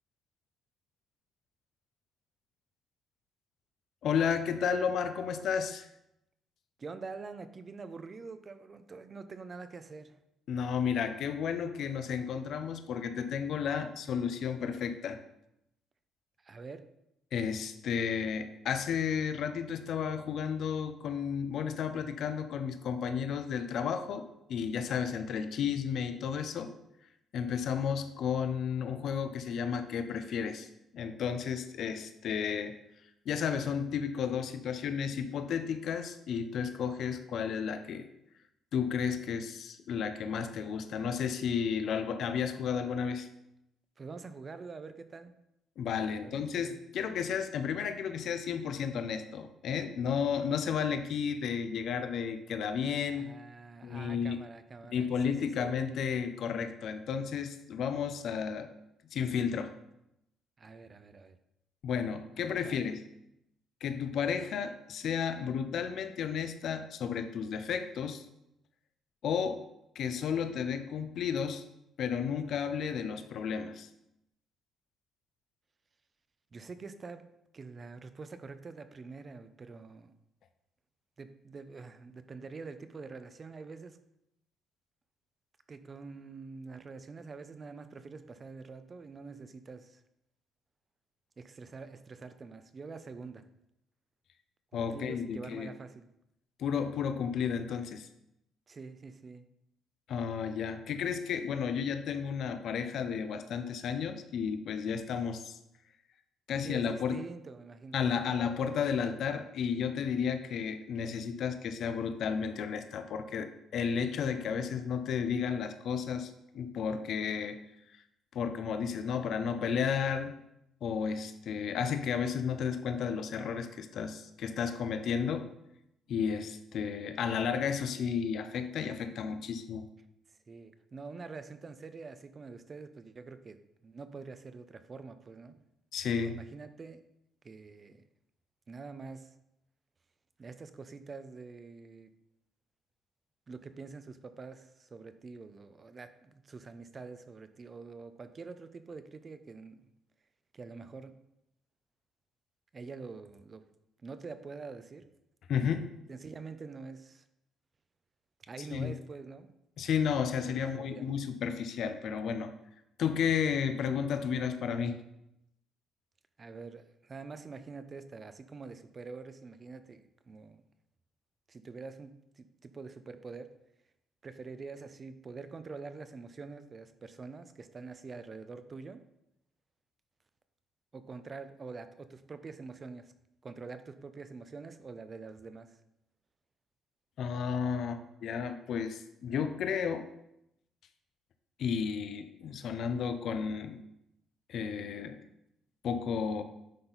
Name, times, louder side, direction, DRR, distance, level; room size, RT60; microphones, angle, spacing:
voice 1, 4.0-5.9 10.5-15.2 17.3-26.7 27.3-30.7 30.9-32.8 33.3-38.1 38.7-43.3 45.8-53.3 53.8-54.4 54.9-58.7 59.1-59.7 61.8-63.0 63.8-68.3 69.2-69.6 69.9-71.6 72.0-73.9 94.7-95.7 96.6-98.1 100.1-105.6 106.5-107.2 107.9-117.6 118.3-120.3 120.8-125.5 126.1-129.9 135.9-136.4 155.5-155.9 158.7-158.9 159.8-162.5 163.0-165.0 187.2-190.1 191.6-193.8 194.5-195.2 195.8-196.4, left 7 dB, 65° left, 9 dB, 0.7 m, -32 dB
voice 2, 6.8-10.2 16.4-16.8 44.0-45.3 46.2-46.8 53.1-55.7 60.6-61.4 62.2-62.9 76.5-77.2 77.5-80.1 81.2-84.0 85.7-90.0 91.4-93.5 94.7-96.1 98.7-99.5 106.6-108.4 130.3-135.6 136.1-137.0 137.4-138.0 138.7-139.3 140.4-142.1 143.5-149.8 150.5-151.1 152.7-153.6 154.0-155.1 156.1-157.3 158.4-159.5 160.5-161.1 163.7-163.9 166.4-170.6 171.5-173.5 174.2-179.0 180.9-183.1 183.4-185.8, right 4 dB, 35° right, 11 dB, 0.6 m, -46 dB
10.0 x 3.9 x 4.0 m, 0.83 s
cardioid pair, 95°, 0 cm